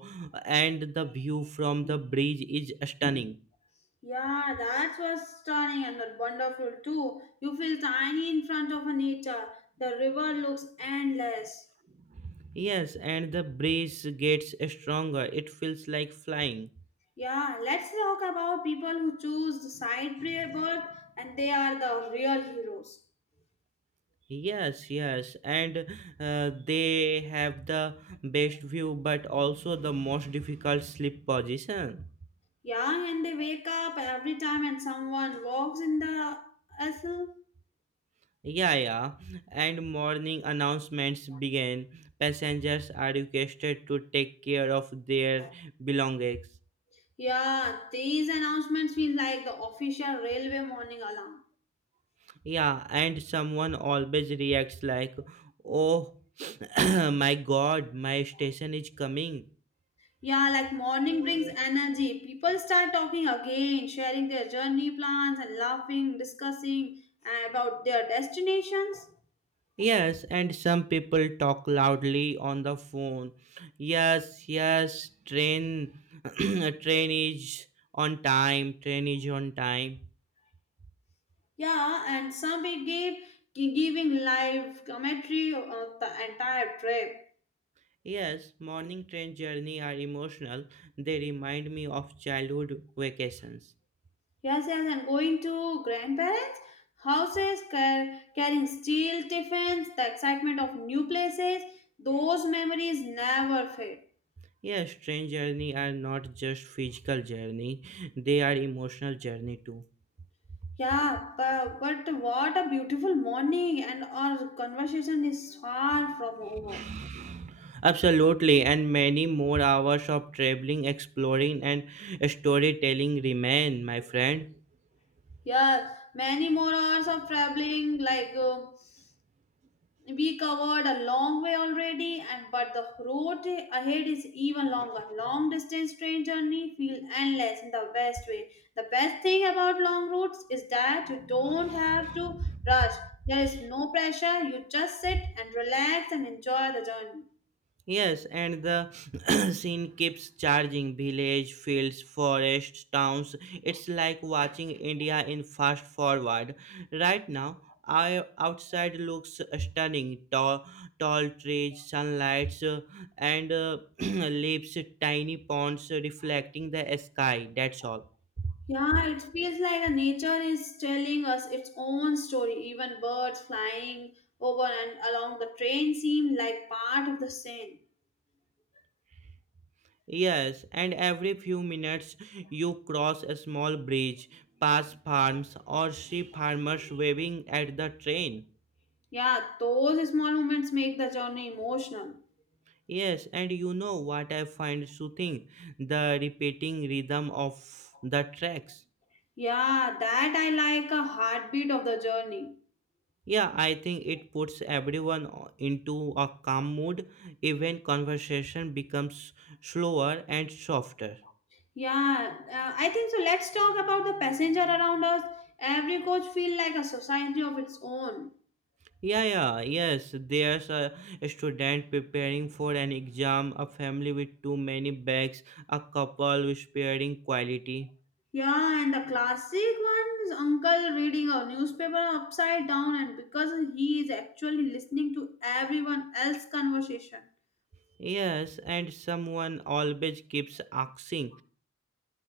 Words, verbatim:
and the view from the bridge is stunning. Yeah, that was stunning and wonderful too. You feel tiny in front of a nature. The river looks endless. Yes, and the breeze gets stronger. It feels like flying. Yeah, let's talk about people who choose the side birth and they are the real heroes. Yes, yes, and uh, they have the best view, but also the most difficult sleep position. Yeah, and they wake up every time and someone walks in the S L. Yeah, yeah, and morning announcements begin. Passengers are requested to take care of their belongings. Yeah, these announcements feel like the official railway morning alarm. Yeah, and someone always reacts like, "Oh, my God, my station is coming." Yeah, like morning brings energy. People start talking again, sharing their journey plans and laughing, discussing uh, about their destinations. Yes, and some people talk loudly on the phone. Yes, yes, train, train is on time. Train is on time. Yeah, and some it gave giving live commentary of the entire trip. Yes, morning train journey are emotional. They remind me of childhood vacations. Yes, yes, and going to grandparents' houses, car- carrying steel tiffins, the excitement of new places, those memories never fade. Yes, train journey are not just physical journey; they are emotional journey too. Yeah, but, but what a beautiful morning, and our conversation is far from over. Absolutely, and many more hours of traveling, exploring, and storytelling remain, my friend. Yeah, many more hours of traveling, like uh, we covered a long way already, and but the road ahead is even longer. Long distance train journey feel endless in the best way. The best thing about long routes is that you don't have to rush. There is no pressure. You just sit and relax and enjoy the journey. Yes, and the scene keeps charging village, fields, forests, towns. It's like watching India in fast forward. Right now, our outside looks stunning. Tall, tall trees, sunlights, uh, and uh, leaves, tiny ponds reflecting the sky. That's all. Yeah, it feels like the nature is telling us its own story. Even birds flying over and along the train seem like part of the scene. Yes, and every few minutes you cross a small bridge, pass farms, or see farmers waving at the train. Yeah, those small moments make the journey emotional. Yes, and you know what I find soothing? The repeating rhythm of the tracks. Yeah, that I like a heartbeat of the journey. Yeah, I think it puts everyone o- into a calm mood. Even conversation becomes slower and softer. Yeah, uh, I think so. Let's talk about the passenger around us. Every coach feel like a society of its own. Yeah, yeah, yes. There's a, a student preparing for an exam, a family with too many bags, a couple whispering quality. Yeah, and the classic one is uncle reading a newspaper upside down, and because he is actually listening to everyone else's conversation. Yes, and someone always keeps asking.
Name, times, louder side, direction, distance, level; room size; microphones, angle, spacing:
voice 1, 0.0-3.3 12.5-16.7 20.5-20.6 24.3-32.0 38.4-46.4 52.5-56.1 56.4-59.4 61.1-61.5 69.8-77.6 77.9-80.0 88.1-93.6 104.6-109.8 116.6-124.5 142.1-142.2 142.5-142.6 147.9-157.6 157.8-168.0 180.1-188.4 192.9-198.8 203.3-211.2 219.0-227.9 238.0-241.4, right 5 dB, 35° right, 0.3 m, -30 dB
voice 2, 4.0-11.6 17.2-23.0 32.6-37.3 45.4-45.5 47.2-51.4 60.2-67.0 67.2-69.1 81.6-87.2 94.4-104.0 110.8-116.9 125.5-128.8 130.1-138.5 138.8-147.2 168.7-174.1 174.4-177.8 186.3-186.4 189.1-192.2 199.4-202.6 211.8-218.3 228.3-237.2, left 3 dB, 35° left, 0.7 m, -29 dB
11.5 x 7.0 x 3.9 m
head